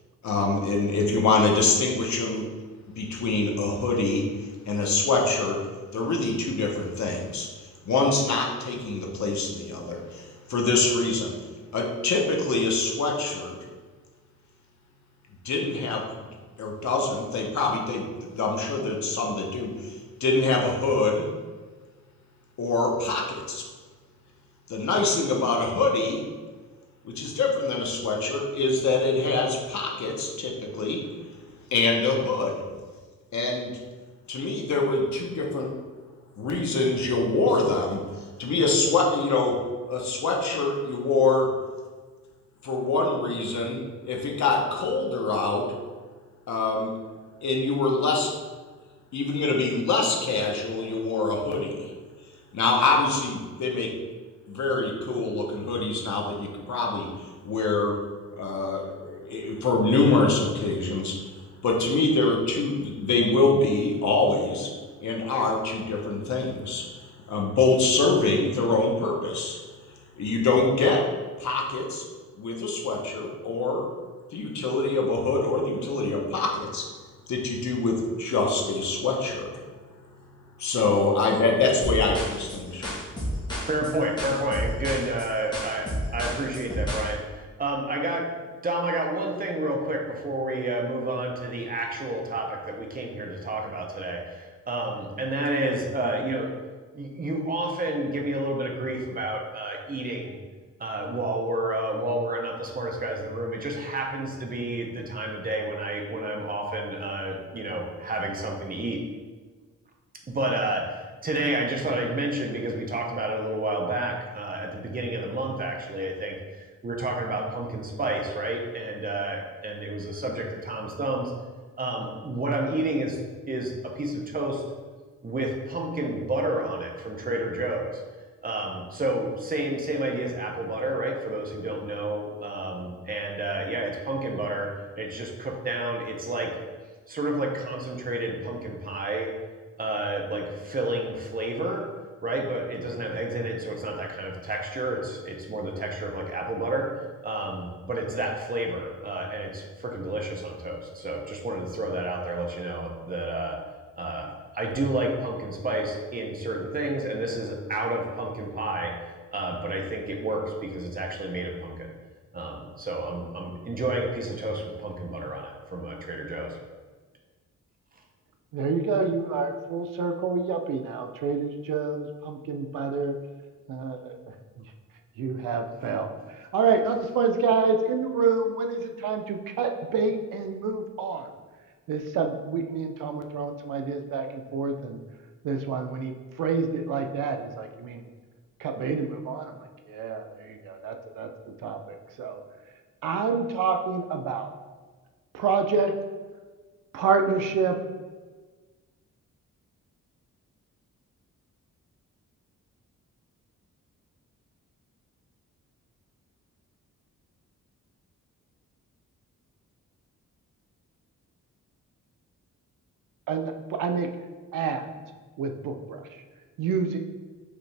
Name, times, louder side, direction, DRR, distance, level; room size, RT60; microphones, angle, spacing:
voice 1, 0.2-2.4 3.0-5.6 5.9-7.5 7.8-11.3 11.7-13.6 15.4-16.0 16.6-18.0 18.3-19.9 20.2-21.3 22.6-23.6 24.7-26.2 27.0-31.0 31.7-32.5 33.3-33.7 34.3-35.7 36.4-38.0 38.4-39.6 39.9-41.5 42.6-43.8 44.0-45.6 46.5-46.9 47.4-48.3 49.1-51.9 52.5-53.9 54.5-57.1 57.4-58.0 58.4-61.2 61.6-64.7 65.0-66.9 67.3-69.6 70.2-71.0 71.4-72.0 72.4-73.8 74.3-76.9 77.3-79.5 80.6-82.9, left 3 dB, 60° left, 0 dB, 0.9 m, -25 dB
sound 1, 81.8-87.1, equal, 15° left, 1.1 m, -31 dB
voice 2, 83.6-88.3 88.6-96.5 96.9-100.4 100.8-109.0 110.3-121.3 121.8-123.2 123.5-124.6 125.2-127.9 128.4-134.7 135.0-136.5 137.1-139.3 139.8-141.8 142.2-146.9 147.2-153.6 154.0-158.9 159.3-161.9 162.3-166.6, right 1 dB, 30° right, 1 dB, 0.7 m, -30 dB
voice 3, 168.5-173.1 173.7-174.6 175.2-181.3 181.9-185.0 185.4-188.1 188.6-189.6 189.9-191.3 191.6-192.4 193.0-194.5 195.3-195.9 196.9-197.8 213.3-214.1 214.5-214.9 215.4-216.1 216.6-217.0, right 5 dB, 85° right, 6 dB, 0.5 m, -28 dB
4.9 x 3.3 x 3.3 m, 1.4 s
wide cardioid pair, 125°, 32 cm